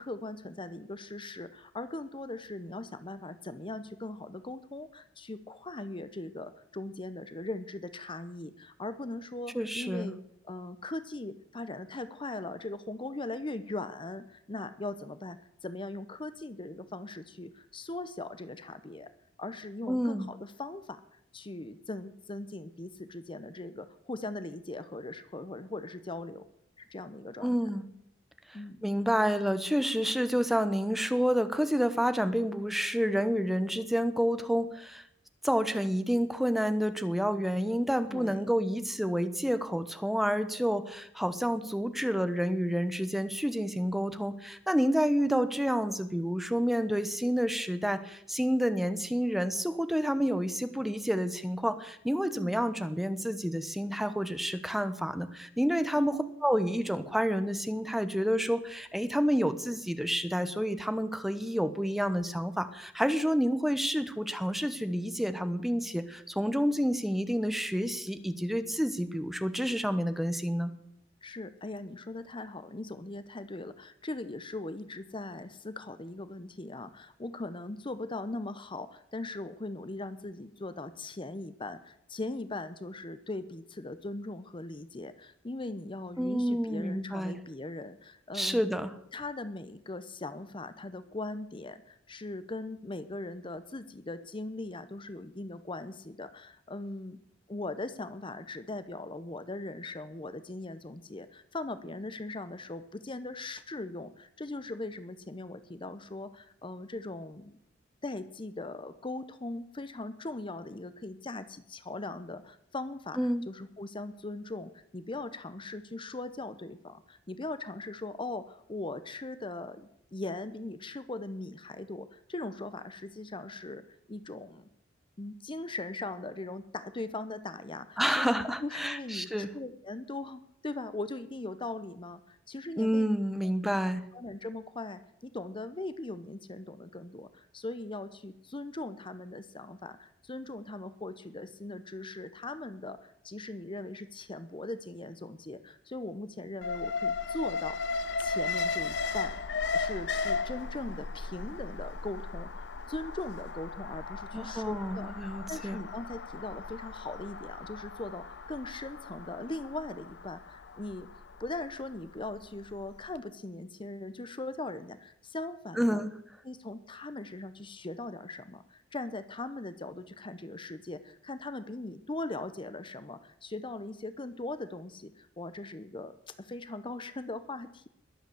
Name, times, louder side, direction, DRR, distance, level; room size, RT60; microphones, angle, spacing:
voice 1, 0.0-10.2 10.4-19.1 19.4-26.4 26.8-27.6 28.5-28.8 38.1-38.5 52.3-52.5 56.0-56.2 71.2-88.6 89.1-97.2 97.5-107.6 108.0-123.8 124.1-124.7 125.2-133.1 134.1-147.8 148.2-149.4 149.7-155.1 155.5-161.1 161.4-166.0 166.4-177.9, left 2 dB, 25° left, 13 dB, 0.8 m, -40 dB
voice 2, 9.5-10.1 19.9-20.3 27.4-27.8 28.8-35.0 35.4-70.7 86.2-87.4 88.3-88.9 113.2-113.4 128.0-129.5 132.8-134.0 154.3-155.8 165.8-166.1, equal, ahead, 10 dB, 1.0 m, -29 dB
Alarm, 146.6-162.7 163.0-163.1, left 4 dB, 65° left, 0.8 m, -36 dB
21.5 x 8.1 x 7.8 m, 0.75 s
head